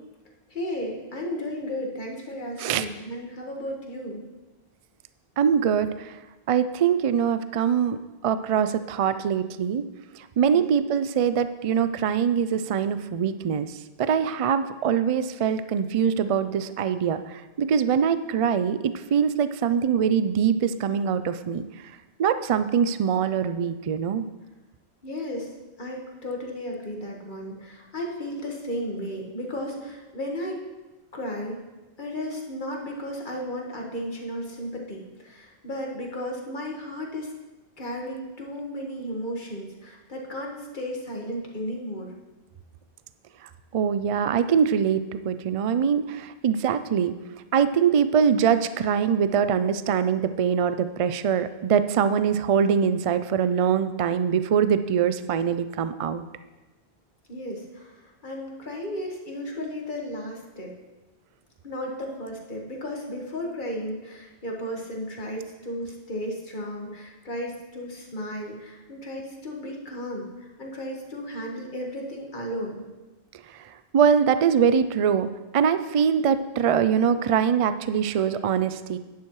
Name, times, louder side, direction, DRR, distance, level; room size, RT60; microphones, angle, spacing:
voice 1, 0.5-4.2 10.5-10.7 25.0-25.5 25.8-30.6 31.1-31.6 32.0-37.3 37.8-42.1 57.3-58.0 58.2-60.7 61.6-70.3 70.6-72.8, equal, 50° left, -1 dB, 1.7 m, -34 dB
voice 2, 5.4-6.2 6.5-9.9 10.4-13.7 14.0-21.6 22.2-24.2 43.7-47.1 47.5-56.2 73.9-75.3 75.5-79.0, right 7 dB, 55° right, 12 dB, 0.3 m, -23 dB
11.0 x 10.5 x 3.1 m, 1.1 s
omnidirectional pair, 1.1 m